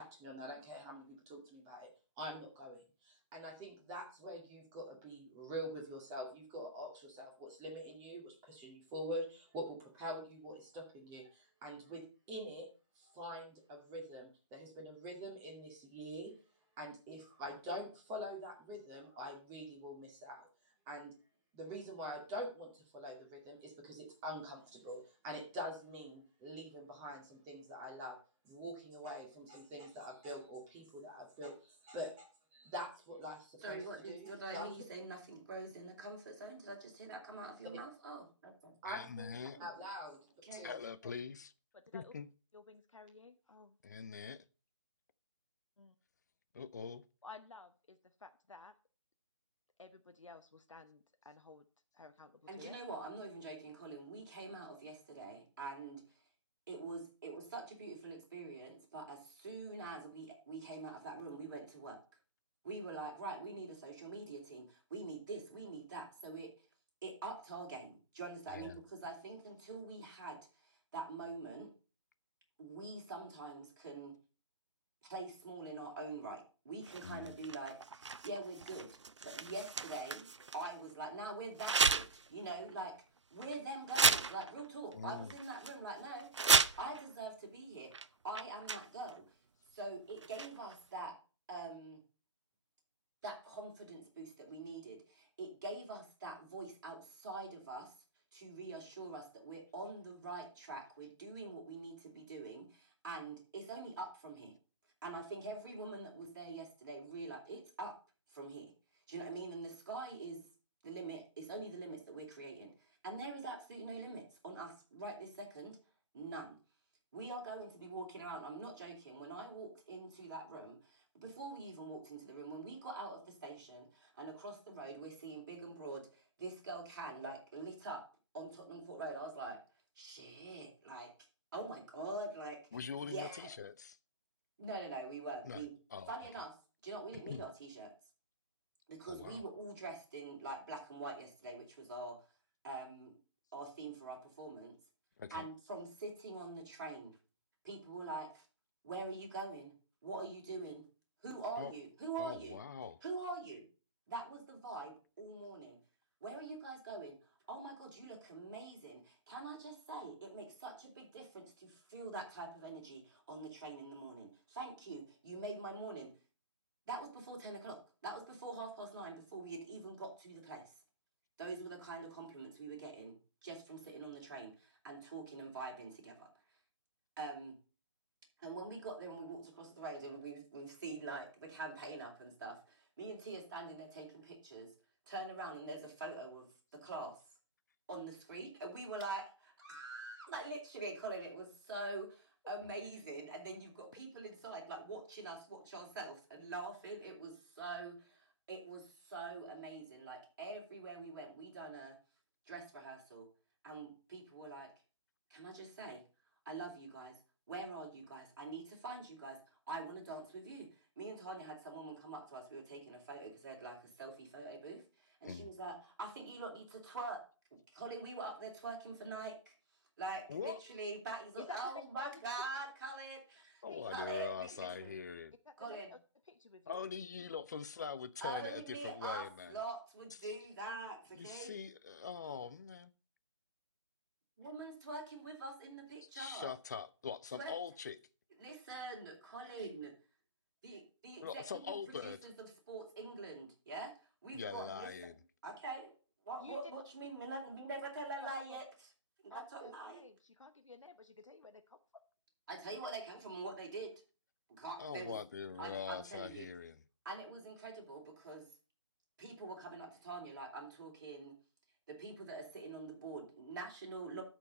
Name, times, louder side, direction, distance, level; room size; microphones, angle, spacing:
voice 1, 0.0-1.9 2.2-12.7 13.0-16.3 16.8-20.5 20.9-21.1 21.5-28.2 28.4-34.7 38.8-39.3 39.6-40.2 40.6-40.7, equal, 15° right, 2.2 m, -46 dB
voice 2, 33.6-38.7 39.6-39.7 40.4-40.7 52.5-56.0 56.7-62.0 62.6-66.5 67.0-70.4 70.9-71.7 72.6-74.2 75.0-78.9 79.2-80.3 80.5-82.9 83.3-86.3 86.8-87.9 88.2-89.2 89.7-91.2 91.5-92.0 93.2-97.9 98.3-104.5 105.0-107.9 108.3-108.7 109.1-110.4 110.8-112.7 113.0-115.8 116.1-116.6 117.1-128.0 128.3-129.6 130.0-131.1 131.5-132.6 133.0-133.5 134.6-135.7 136.1-136.5 136.8-137.9 138.9-142.2 142.6-143.2 143.5-144.8 145.3-147.1 147.6-148.4 148.8-149.7 150.0-150.8 151.2-152.6 153.0-153.7 154.1-155.8 156.2-157.2 157.5-166.1 166.9-170.6 171.4-173.2 173.4-176.3 177.2-177.5 178.4-184.7 185.1-186.5 186.7-187.2 187.9-198.2 198.5-202.0 202.5-203.3 203.6-204.7 205.3-206.0 206.5-207.1 207.5-209.4 209.7-210.7 211.0-217.2 217.7-219.5 220.0-223.6 223.9-224.9 225.6-225.9 228.2-231.5 234.4-236.5 237.4-237.5 238.4-239.9 240.6-241.7 242.0-243.9 244.2-244.9 245.4-246.0 246.3-248.9 249.2-250.0 252.5-253.9 254.6-255.2 255.6-256.5 257.1-258.4 259.2-261.3 261.9-264.2, right 3 dB, 40° right, 3.6 m, -45 dB
voice 3, 38.8-39.6 40.5-41.5 41.9-42.3 43.8-44.4 46.5-47.0 68.5-68.8 77.0-77.4 84.9-85.3 132.7-134.0 135.4-135.6 135.9-136.2 137.1-137.5 139.1-139.4 145.2-145.5 151.6-151.7 152.2-153.0 215.2-215.5 220.3-220.6 223.6-225.3 226.7-229.6 230.2-230.3 231.1-232.9 236.0-238.0 241.2-242.2 244.3-245.1 254.8-256.8, left 6 dB, 35° left, 0.5 m, -44 dB
voice 4, 41.7-42.1 42.5-43.8 45.8-45.9 47.2-48.7 49.8-51.7 51.9-52.8 221.4-221.6 222.0-222.1 223.7-223.9 225.5-226.0 226.3-226.9 246.4-246.7 248.2-248.6 249.3-251.8, left 3 dB, 80° left, 0.9 m, -53 dB
sound 1, 76.8-80.7 81.6-82.3 82.7-82.8 83.4-83.6 83.9-84.7 84.9-85.0 85.3-85.7 86.2-87.0 87.9-88.1 88.3-89.1 90.2-90.8, right 5 dB, 65° right, 0.6 m, -33 dB
13.0 x 4.6 x 5.4 m
figure-of-eight pair, 155°, 16 cm